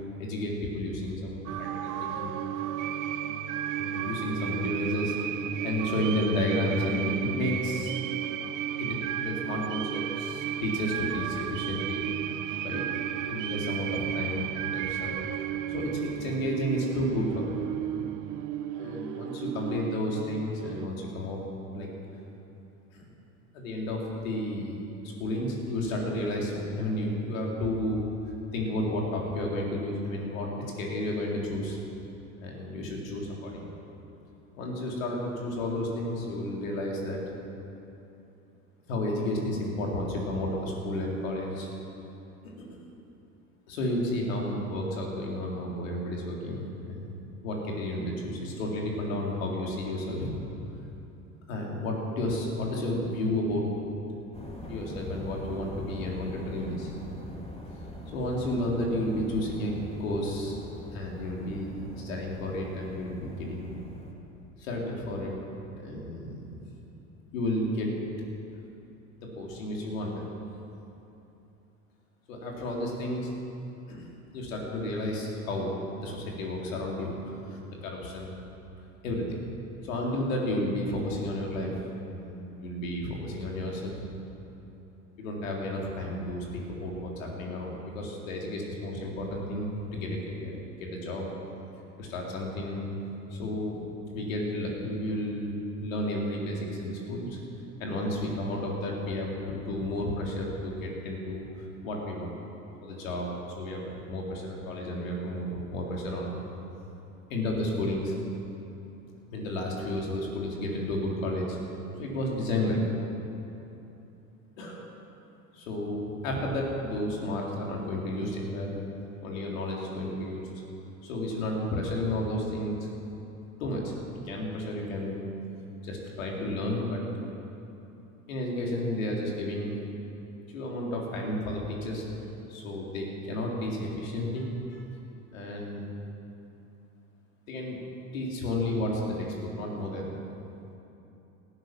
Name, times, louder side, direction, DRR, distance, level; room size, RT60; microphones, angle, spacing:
voice 1, 0.2-2.4 3.8-5.2 5.6-7.9 8.8-12.0 12.6-15.2 15.7-17.5 18.8-21.4 21.7-21.9 22.9-23.1 23.5-24.9 25.2-28.1 28.5-30.5 30.8-31.8 32.4-33.7 34.5-37.2 38.9-41.7 42.4-42.8 43.7-50.4 51.5-53.8 54.7-56.9 58.1-60.6 60.9-63.8 64.6-65.3 65.8-66.8 67.3-67.9 69.2-70.2 72.3-73.3 73.9-78.4 79.0-79.4 79.8-84.0 85.2-90.5 90.8-91.3 92.0-92.8 93.3-93.7 94.1-97.4 97.8-102.3 102.8-106.3 107.3-108.1 109.3-111.6 112.0-113.0 114.6-114.8 115.5-118.7 119.2-120.5 121.0-122.9 123.6-123.9 124.2-125.2 125.8-127.0 128.3-129.7 130.5-132.1 132.5-134.8 135.3-135.9 137.5-137.8 138.1-140.2, left 1 dB, 80° left, -2 dB, 3.7 m, -32 dB
sound 1, 1.5-20.9, right 10 dB, 50° right, 1.0 m, -33 dB
sound 2, 54.3-64.1, left 1 dB, 15° left, 2.8 m, -43 dB
18.5 x 13.0 x 6.0 m, 2.9 s
hypercardioid pair, 75°, 40 cm